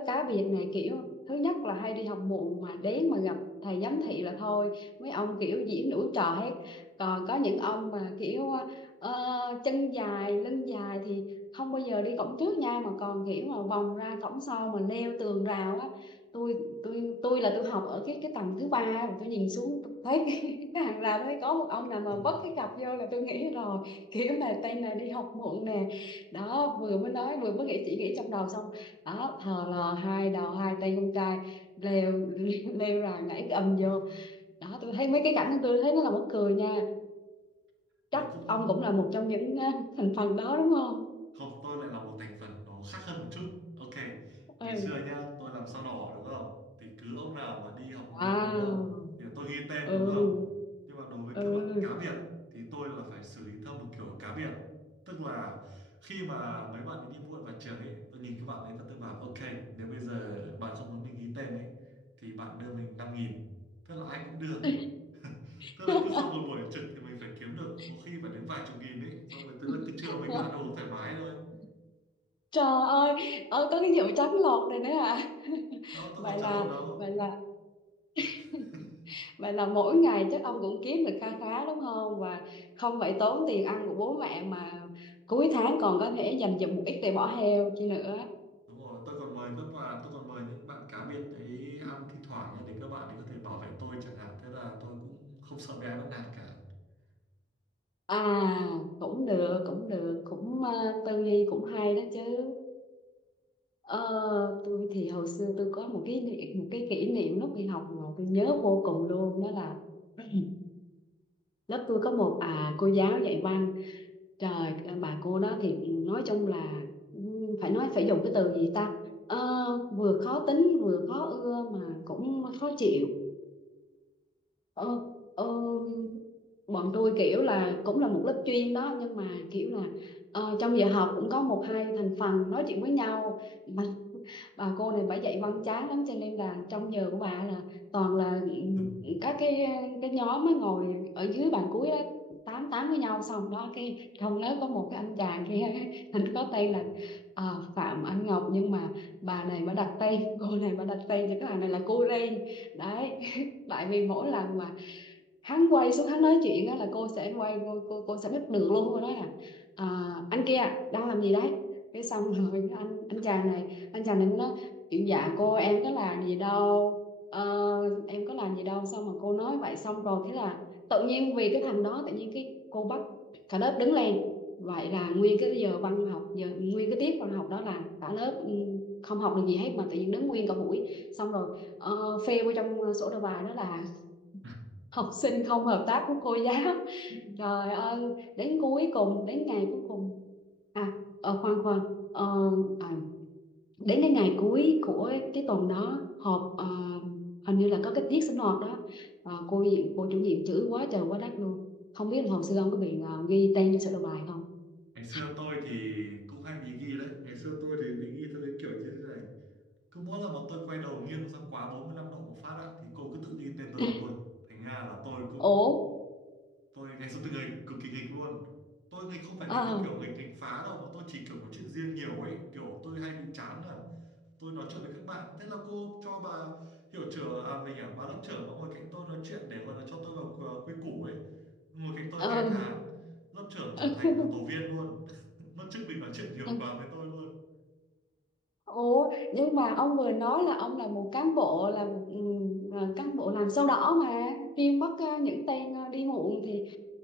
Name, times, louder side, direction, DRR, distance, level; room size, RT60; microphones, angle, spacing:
voice 1, 0.0-11.2 11.5-34.3 34.6-36.9 38.1-41.0 44.6-44.9 48.1-49.2 49.9-50.5 51.3-51.9 64.6-64.8 65.6-66.3 69.3-70.5 72.5-76.7 77.0-77.4 78.2-78.7 79.1-88.3 98.1-102.6 103.8-109.8 110.2-110.5 111.7-114.0 114.4-116.9 117.1-119.0 119.3-123.1 124.8-125.1 125.4-126.2 126.7-137.6 137.9-155.1 155.4-161.6 161.9-167.0 167.3-170.6 170.9-172.5 172.7-173.1 173.5-174.2 174.6-183.9 184.9-190.1 190.7-191.0 191.2-191.8 192.1-193.1 193.8-197.2 197.5-201.6 202.0-204.4 205.1-205.2 213.8-214.0 215.4-215.8 219.5-219.9 232.2-232.6 233.8-234.3 236.5-236.6 238.7-246.8, left 2 dB, 25° left, 8 dB, 0.5 m, -30 dB
voice 2, 21.8-22.2 33.8-34.0 38.1-38.7 41.3-48.8 49.2-50.3 50.9-52.2 52.5-54.6 55.1-61.7 62.2-63.4 63.9-64.7 65.2-71.4 75.9-77.1 78.2-78.3 78.7-78.9 88.7-96.6 138.8-138.9 184.4-184.6 187.2-187.4 204.9-209.3 209.9-214.1 214.5-215.6 216.7-218.4 218.9-223.9 224.4-231.3 231.7-232.9 233.3-237.4, right 1 dB, 80° right, 2 dB, 1.4 m, -41 dB
9.2 x 6.7 x 2.8 m, 1.3 s
head